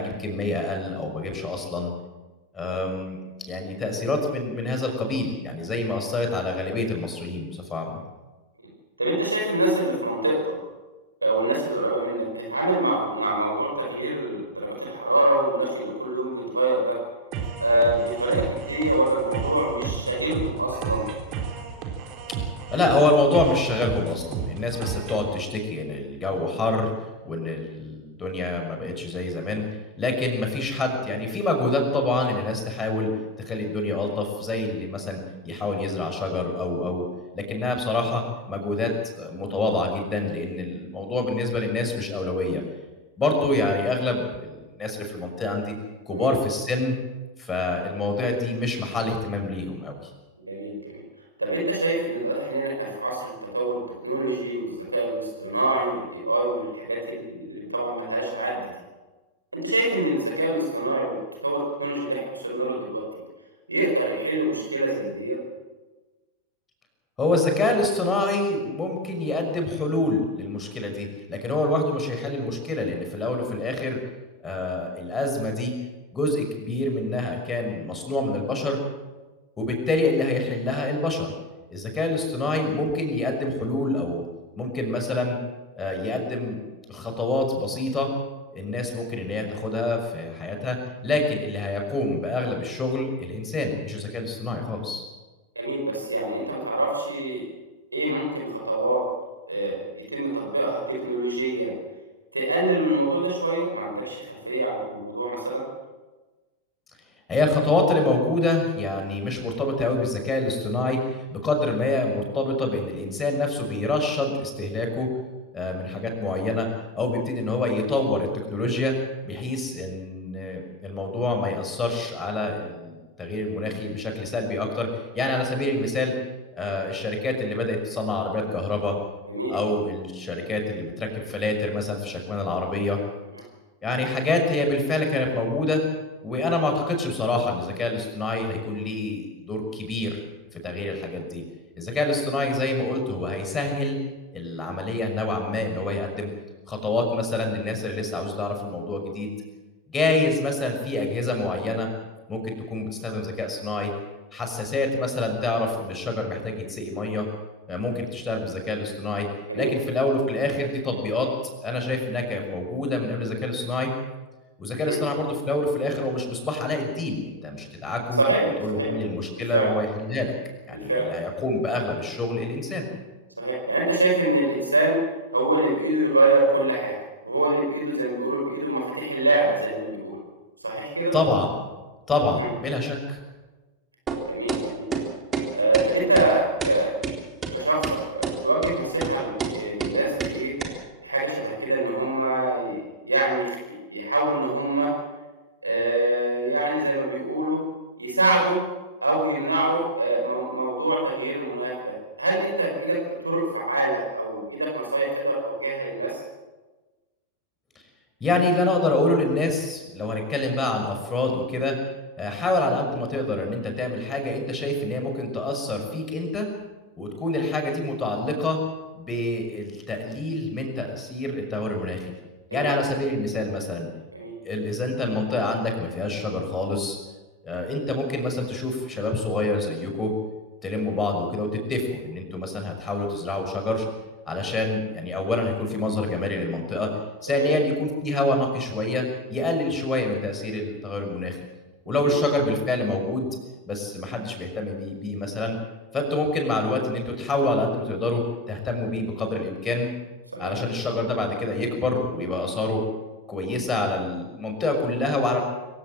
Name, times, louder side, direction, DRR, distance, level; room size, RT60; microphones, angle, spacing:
voice 1, 0.0-1.9 2.5-8.0 22.7-26.9 27.2-29.6 30.0-33.1 33.5-37.0 37.3-42.6 43.2-45.7 46.1-47.0 47.4-50.1 67.2-74.0 74.4-75.7 76.1-78.8 79.6-81.3 81.7-84.2 84.6-85.4 85.8-86.6 86.9-88.1 88.5-95.0 107.3-115.1 115.5-116.7 116.9-118.9 119.2-124.9 125.1-126.1 126.5-128.9 129.5-133.0 133.8-135.8 136.2-140.2 140.5-141.4 141.8-144.0 144.3-146.3 146.7-149.4 149.9-151.9 152.3-153.9 154.3-157.3 157.7-159.3 159.5-161.3 161.6-163.9 164.6-168.2 168.6-170.3 170.7-172.9 181.1-181.6 182.1-183.2 208.2-211.8 212.2-216.5 217.0-218.6 218.9-222.1 222.5-223.9 224.4-227.0 227.4-230.1 230.6-233.9 234.3-236.9 237.2-241.4 241.9-243.3 243.6-245.6 245.9-249.9 250.4-252.8 253.3-255.4, left 2 dB, 20° left, 4 dB, 6.0 m, -26 dB
voice 2, 9.0-10.6 11.2-17.0 17.6-21.1 46.1-46.3 50.5-51.0 51.4-58.7 59.5-61.2 61.4-63.1 63.7-65.4 95.6-97.4 97.9-99.1 99.5-101.7 102.3-105.7 129.3-129.5 159.5-159.8 164.8-165.0 168.2-169.0 169.4-169.7 170.7-171.1 173.4-175.0 175.3-177.0 177.2-180.2 180.6-181.2 182.4-182.5 184.3-184.9 185.5-186.9 187.5-190.6 191.0-194.9 195.6-197.6 198.0-198.6 199.0-206.2 222.5-222.8 224.1-224.3 237.4-237.6 242.0-242.1 250.3-250.6, right 2 dB, 80° right, 3 dB, 5.2 m, -25 dB
sound 1, 17.3-25.3, right 6 dB, 40° right, 4.0 m, -33 dB
sound 2, 184.1-184.2 184.5-184.6 184.9-185.0 185.3-185.5 185.7-185.9 186.2-186.3 186.6-186.7 187.0-187.1 187.4-187.5 187.8-188.0 188.2-188.4 188.6-188.7 189.0-189.1 189.4-189.5 189.8-189.9 190.2-190.3 190.6-190.7, right 6 dB, 20° right, 4.0 m, -27 dB
25.5 x 17.0 x 7.7 m, 1.2 s
figure-of-eight pair, 90°, 0 cm